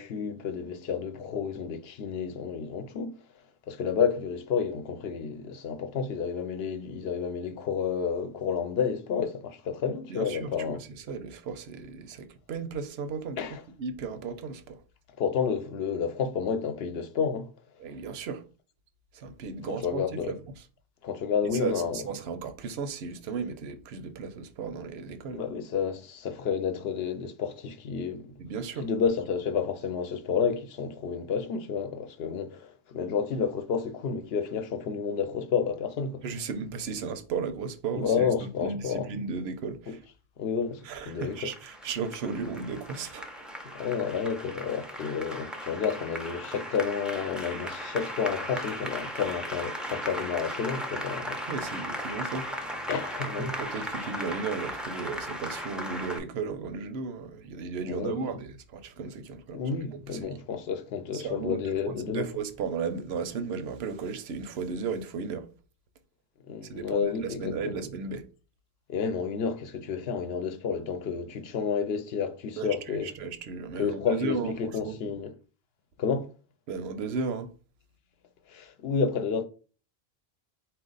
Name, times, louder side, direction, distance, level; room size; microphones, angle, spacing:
voice 1, 0.0-3.1 3.7-10.8 13.4-13.6 15.2-17.5 19.7-20.3 21.0-22.0 25.3-28.3 28.8-36.2 38.0-39.1 39.9-40.0 40.4-41.5 43.7-51.4 52.9-53.5 57.9-58.2 59.5-62.3 66.5-67.8 68.9-73.1 73.8-75.3 76.0-76.3 78.5-79.4, left 6 dB, 70° left, 0.9 m, -30 dB
voice 2, 10.1-13.4 13.8-14.8 17.8-18.4 19.1-20.4 21.5-25.4 28.4-28.9 36.2-40.0 40.8-43.4 51.5-52.4 53.4-60.3 61.1-61.6 61.9-65.5 66.6-68.3 72.6-75.2 76.7-77.5, right 5 dB, 80° right, 0.9 m, -35 dB
Applause, 40.9-56.2, equal, ahead, 0.3 m, -37 dB
4.2 x 2.5 x 3.9 m
omnidirectional pair, 1.1 m